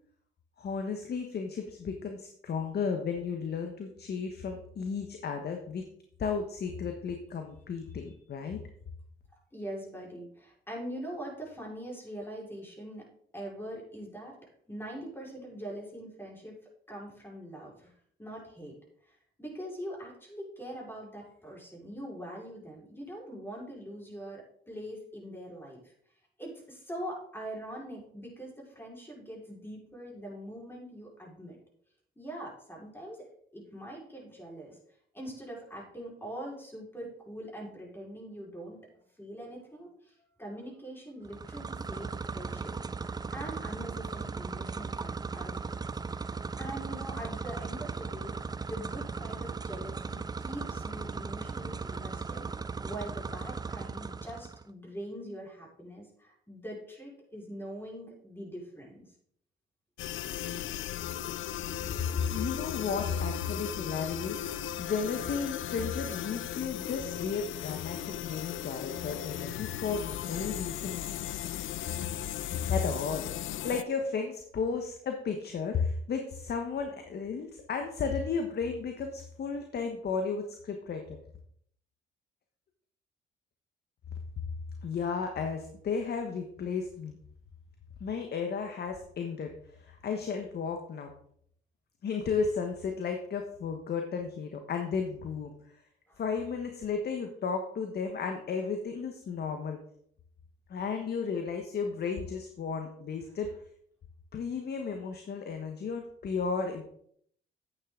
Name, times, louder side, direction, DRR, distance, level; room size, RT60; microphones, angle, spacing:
voice 1, 0.6-5.8 6.2-8.6 62.3-71.1 72.6-81.2 84.8-87.2 88.0-91.1 92.0-95.5 96.2-99.8 100.7-103.5 104.3-106.8, left 5 dB, 55° left, 5 dB, 1.3 m, -34 dB
voice 2, 9.5-13.0 13.3-14.3 14.7-16.5 16.9-17.9 18.2-18.7 19.1-25.9 26.4-31.6 32.2-33.2 33.5-34.8 35.1-38.8 39.2-40.1 40.4-43.0 43.3-45.8 46.6-48.3 48.7-52.5 52.8-59.0 96.1-96.2, right 1 dB, 10° left, -3 dB, 4.9 m, -43 dB
sound 1, 41.2-54.6, right 4 dB, 20° right, 0.5 m, -37 dB
sound 2, 60.0-73.8, left 12 dB, 80° left, 0.6 m, -37 dB
10.5 x 8.7 x 3.8 m, 0.64 s
cardioid pair, 90°, 20 cm